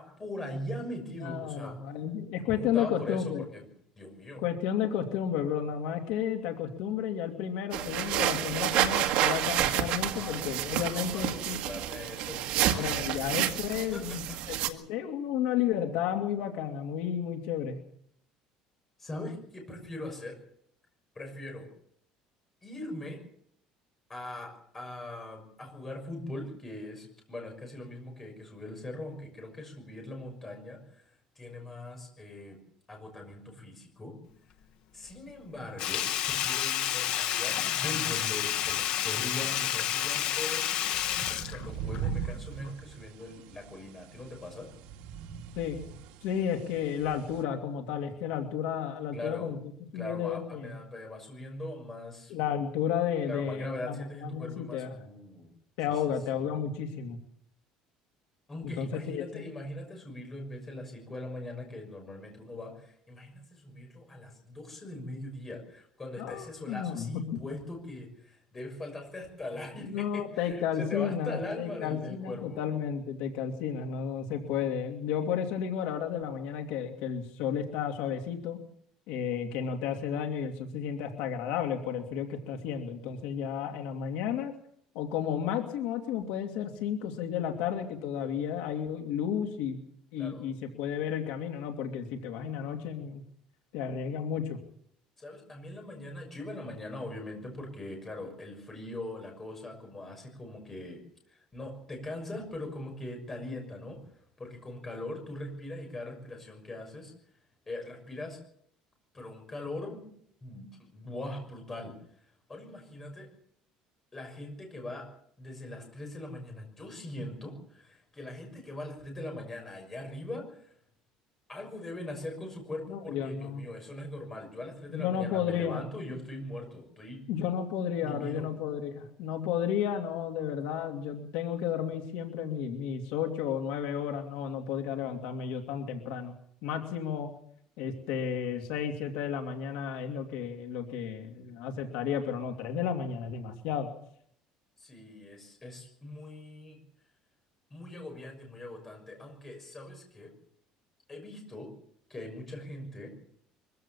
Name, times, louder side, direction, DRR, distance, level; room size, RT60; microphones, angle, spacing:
voice 1, 0.0-1.8 2.4-3.6 4.0-4.4 10.0-14.4 19.0-20.4 21.1-21.7 22.6-23.2 24.1-32.6 32.9-34.1 34.9-40.6 41.0-44.7 49.1-49.5 49.9-52.3 53.3-55.5 56.3-56.7 58.5-72.6 90.2-90.5 95.2-101.0 101.3-104.0 104.4-107.1 107.7-108.4 109.1-110.1 110.4-111.9 112.5-113.3 114.1-115.1 115.4-120.7 121.5-127.2 128.0-128.5 144.8-146.8 147.7-150.3 151.1-151.7 152.1-153.1, left 1 dB, 15° left, 3 dB, 6.3 m, -41 dB
voice 2, 1.1-3.4 4.4-11.6 12.7-17.8 45.6-45.8 46.2-49.6 49.9-50.8 52.3-54.9 55.8-57.2 58.6-59.5 66.2-67.4 69.9-78.6 79.1-84.5 84.9-89.8 90.1-93.2 93.7-94.6 122.9-123.6 124.9-125.8 127.3-136.3 136.6-137.3 137.8-143.9, left 8 dB, 75° left, 4 dB, 2.8 m, -32 dB
sound 1, 7.7-14.7, right 12 dB, 65° right, 2.0 m, -29 dB
Sink (filling or washing), 35.8-42.3 42.6-42.7, left 11 dB, 50° left, 1.2 m, -30 dB
sound 2, 40.9-47.4, right 7 dB, 80° right, 2.2 m, -40 dB
24.0 x 15.5 x 7.2 m, 0.68 s
cardioid pair, 175°, 2 cm